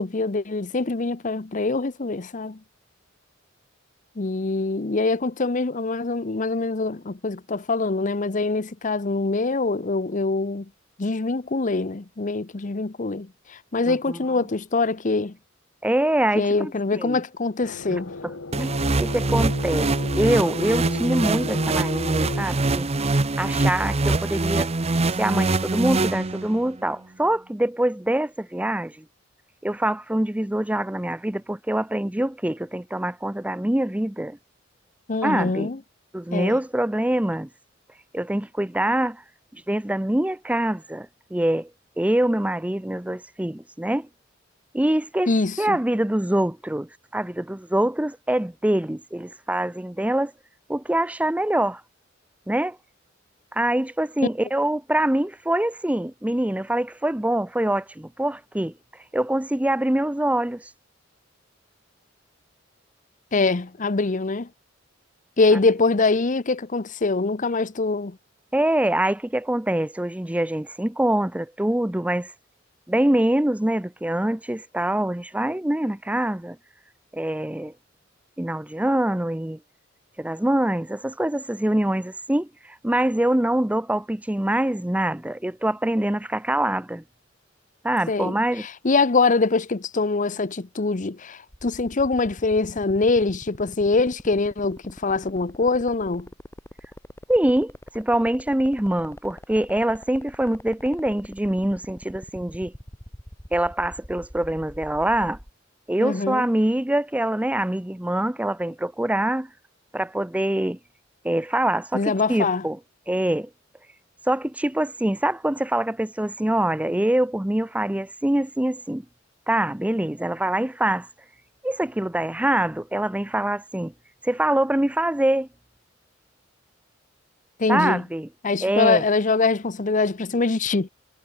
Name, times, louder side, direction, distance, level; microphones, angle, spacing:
voice 1, 0.0-2.6 4.2-10.7 11.0-15.4 16.3-18.2 35.1-35.8 36.3-36.6 45.3-45.8 54.2-54.3 63.3-64.5 65.4-68.2 88.1-96.3 106.0-106.5 111.9-112.7 127.6-128.0 128.4-130.9, left 3 dB, 40° left, 0.8 m, -24 dB
voice 2, 13.9-14.2 15.8-17.2 17.9-18.0 18.6-22.9 23.4-24.7 25.2-28.9 29.6-34.4 35.2-35.7 36.1-37.5 38.1-39.2 39.5-41.7 42.0-44.1 44.7-45.3 45.6-50.3 50.7-51.8 52.5-52.8 53.5-58.7 59.1-60.7 68.5-72.3 72.9-76.6 77.1-77.7 78.4-79.6 80.2-87.0 87.8-88.6 97.3-102.7 103.5-105.4 105.9-109.5 109.9-110.8 111.2-112.8 113.1-113.5 114.3-119.0 119.5-121.1 121.6-123.9 124.2-125.5 127.7-128.3 128.6-129.0, right 1 dB, 5° right, 0.6 m, -24 dB
sound 1, 17.6-22.4, left 2 dB, 85° left, 1.4 m, -35 dB
sound 2, 18.5-26.7, right 2 dB, 35° right, 0.9 m, -24 dB
sound 3, 91.5-105.5, equal, 15° left, 5.5 m, -42 dB
head